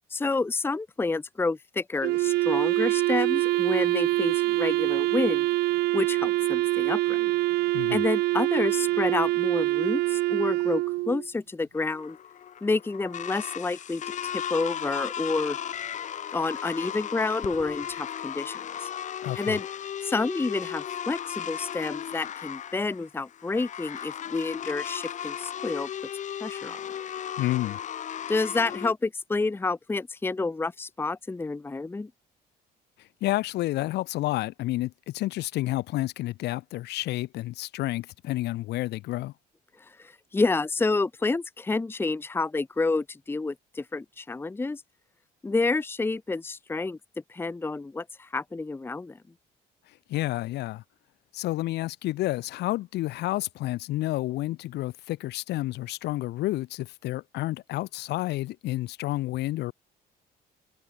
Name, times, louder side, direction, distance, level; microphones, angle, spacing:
voice 1, 0.1-5.5 5.9-7.3 7.9-12.2 12.6-15.6 16.3-18.9 19.4-19.7 20.0-25.9 26.4-26.8 28.3-32.1 39.8-44.8 45.4-47.0 47.3-49.2, left 3 dB, 15° left, 0.9 m, -29 dB
Wind instrument woodwind instrument, 2.0-11.3, right 19 dB, 75° right, 0.4 m, -25 dB
sound 1, 11.8-28.9, left 9 dB, 45° left, 1.2 m, -36 dB
voice 2, 19.2-19.6 27.4-27.8 33.0-39.3 50.1-50.8 51.3-59.7, left 17 dB, 80° left, 3.5 m, -30 dB
cardioid pair, 110°, 17 cm